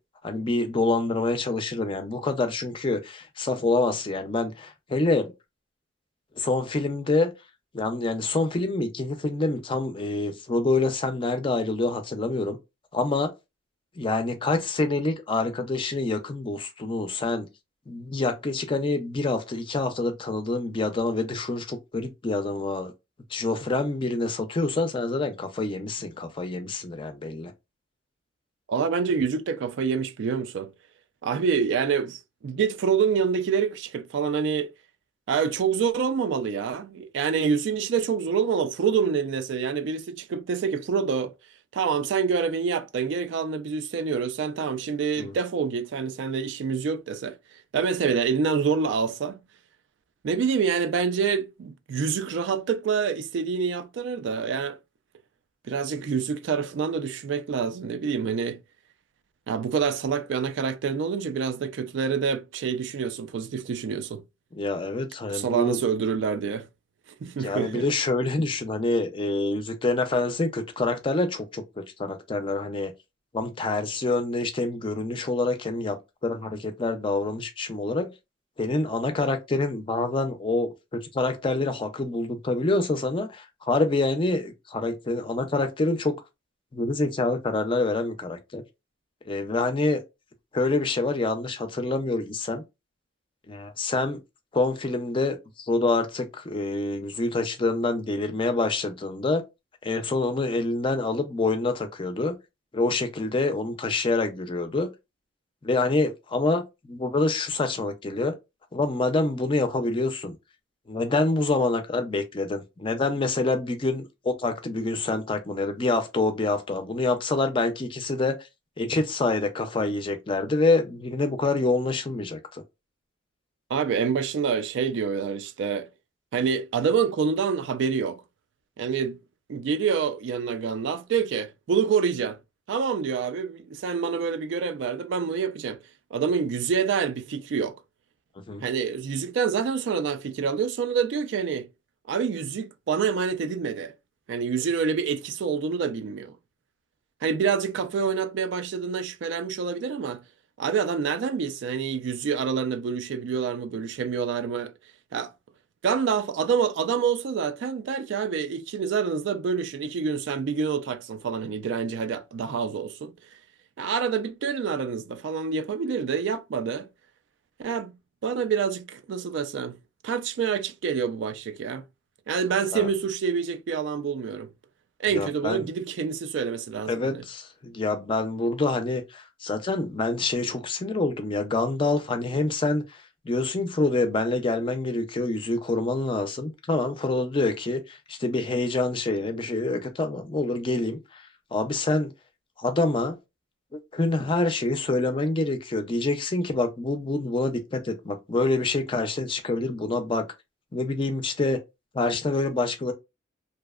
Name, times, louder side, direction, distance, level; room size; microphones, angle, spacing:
voice 1, 0.2-5.3 6.4-7.3 7.7-12.6 12.9-13.3 14.0-17.5 17.9-22.9 23.3-27.5 45.2-45.3 64.5-65.8 67.4-72.9 73.3-76.0 76.2-78.1 78.6-86.2 86.7-88.6 89.3-90.0 90.5-92.6 93.5-94.2 94.5-99.4 99.8-102.4 102.7-104.9 105.6-108.3 108.7-110.4 110.9-118.3 118.8-122.6 138.5-138.6 172.7-172.9 175.1-175.6 176.9-192.1 192.6-193.2 193.7-200.2 200.7-201.6 201.9-202.9, left 2 dB, 25° left, 0.4 m, -26 dB
voice 2, 28.7-30.7 31.2-34.7 35.3-41.3 41.7-47.4 47.7-49.4 50.2-54.8 55.7-58.6 59.5-64.2 65.3-66.7 67.2-67.9 123.7-125.9 126.3-128.2 128.8-129.2 129.5-132.4 132.7-135.8 136.1-137.8 138.6-141.7 142.1-143.9 144.3-146.4 147.2-150.2 150.6-154.7 155.1-155.3 155.8-163.1 163.8-166.9 167.6-167.9 168.2-169.8 170.0-171.8 172.3-174.5 175.0-177.2, right 6 dB, 70° right, 0.3 m, -27 dB
2.6 x 2.1 x 2.3 m
head